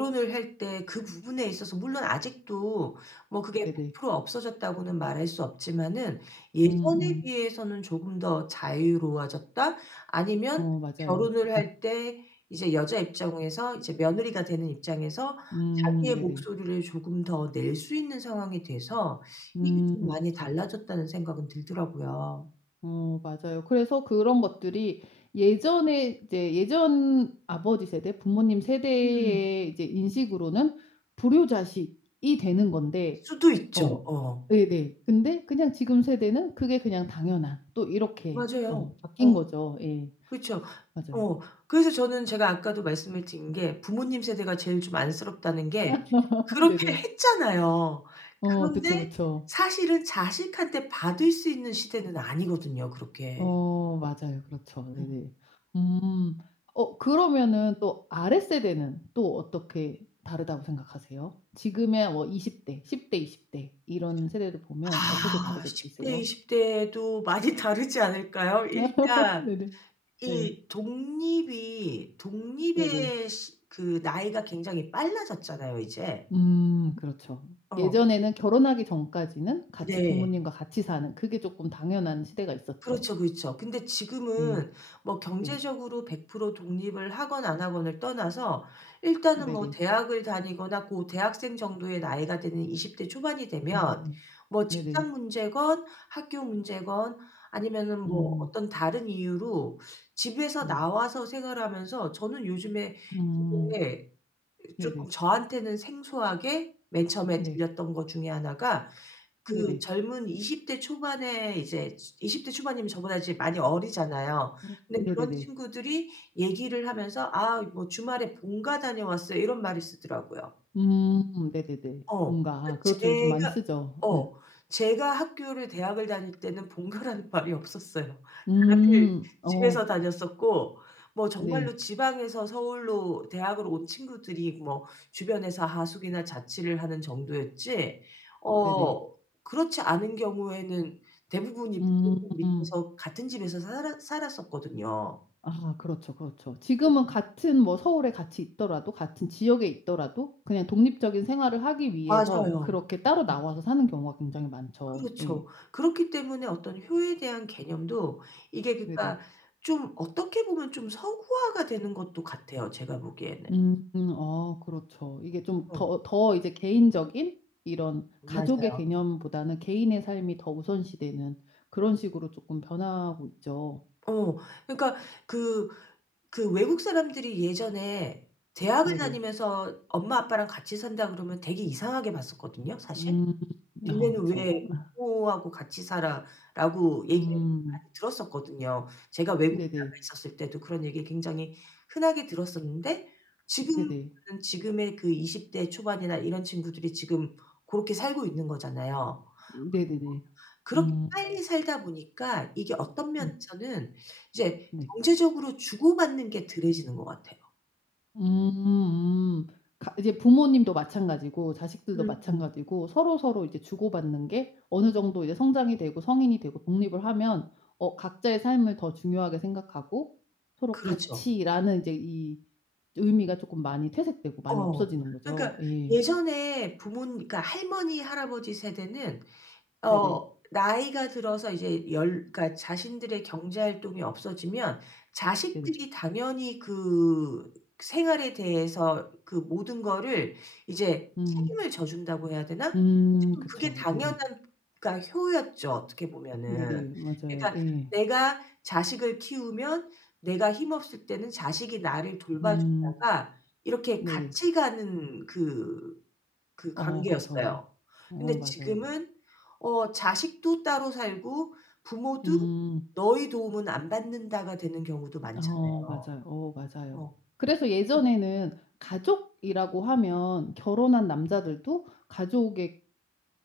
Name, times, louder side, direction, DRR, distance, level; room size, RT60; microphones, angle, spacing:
voice 1, 0.0-3.7 3.9-10.6 11.1-12.1 12.5-22.5 29.0-29.4 33.2-34.4 38.3-38.9 39.2-39.4 40.3-40.8 41.1-45.9 46.5-49.1 49.5-53.5 55.0-55.1 64.8-69.4 69.7-69.8 70.2-76.2 77.7-77.9 79.8-80.3 82.8-103.2 103.5-104.0 104.6-106.6 106.9-120.5 122.1-122.3 122.8-123.5 124.0-124.3 124.7-129.1 129.6-139.1 139.5-140.9 141.3-141.8 142.2-145.2 152.1-152.8 154.9-159.4 159.6-163.5 165.7-165.8 168.2-168.8 174.1-175.9 176.3-178.2 178.6-183.1 183.8-184.6 185.0-187.4 187.9-193.0 193.5-193.9 194.3-197.3 197.7-199.6 200.4-200.8 201.1-204.5 204.9-207.3 211.9-212.4 220.7-221.2 224.5-224.8 225.3-230.3 230.5-237.5 237.8-241.0 241.4-242.7 243.5-244.4 244.8-247.5 247.9-253.2 253.6-255.9 256.6-257.6 258.0-259.1 259.6-261.5 261.8-262.5 263.0-266.1 266.9-267.1, left 1 dB, 15° left, 6 dB, 1.2 m, -30 dB
voice 2, 6.6-7.2 10.6-11.3 15.5-16.4 19.5-20.1 22.8-30.9 31.2-31.9 32.2-33.2 33.8-34.0 34.5-38.4 38.7-38.9 39.2-40.1 41.1-41.3 45.8-47.0 48.4-49.4 53.4-55.3 55.7-56.3 56.8-59.4 59.7-60.0 60.3-65.0 66.0-66.2 68.7-69.7 70.3-70.5 72.8-73.1 76.3-82.9 84.4-84.6 85.4-85.5 89.5-89.7 93.7-94.1 94.7-95.0 98.1-98.5 100.6-100.8 103.1-103.7 104.8-105.1 107.4-107.6 109.5-109.8 114.6-115.4 120.7-124.2 128.5-129.8 131.4-131.7 138.6-138.9 141.8-142.7 145.4-155.4 158.9-159.1 163.5-167.3 167.7-171.4 171.7-173.8 178.9-179.1 183.0-183.3 183.8-184.1 184.7-184.8 187.1-187.8 189.5-189.9 193.8-194.1 199.5-200.2 200.7-201.1 203.2-203.3 204.7-204.9 208.2-209.4 209.8-214.4 214.7-217.4 217.8-220.0 220.6-222.4 223.0-224.1 224.4-225.9 229.9-230.1 235.5-235.7 241.2-241.5 242.7-244.1 246.5-247.8 252.4-252.9 254.0-254.3 256.8-257.0 257.3-257.5 258.1-258.7 262.2-262.8 265.4-267.0 267.4-268.5 268.8-272.7, left 3 dB, 35° left, 12 dB, 0.4 m, -27 dB
21.5 x 7.7 x 3.1 m, 0.37 s
head